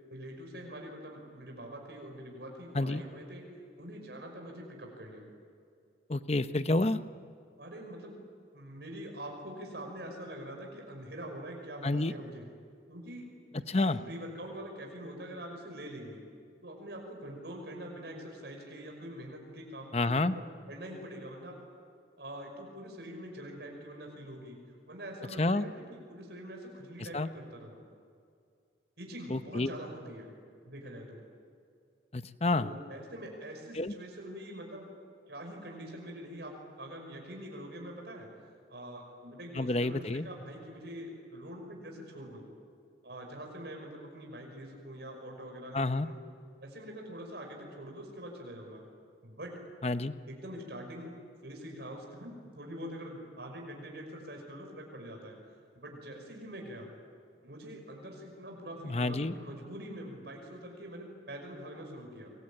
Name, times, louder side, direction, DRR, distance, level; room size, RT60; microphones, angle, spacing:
voice 1, 0.0-3.4 3.8-5.3 7.6-8.2 8.5-12.5 12.9-16.2 16.6-21.6 22.2-24.6 24.9-27.8 29.0-30.3 30.6-31.2 32.5-34.9 35.3-38.3 38.7-42.5 43.0-46.2 46.6-48.8 49.2-49.6 50.3-55.4 55.8-56.9 57.4-62.3, equal, 70° right, 1 dB, 5.7 m, -44 dB
voice 2, 6.1-7.0 11.8-12.1 13.7-14.0 19.9-20.4 25.4-25.7 27.1-27.3 29.3-29.7 32.1-32.7 33.7-33.9 39.6-40.3 45.7-46.1 49.8-50.1 58.8-59.3, left 2 dB, 35° left, 11 dB, 0.8 m, -29 dB
29.5 x 22.0 x 8.8 m, 2.3 s
head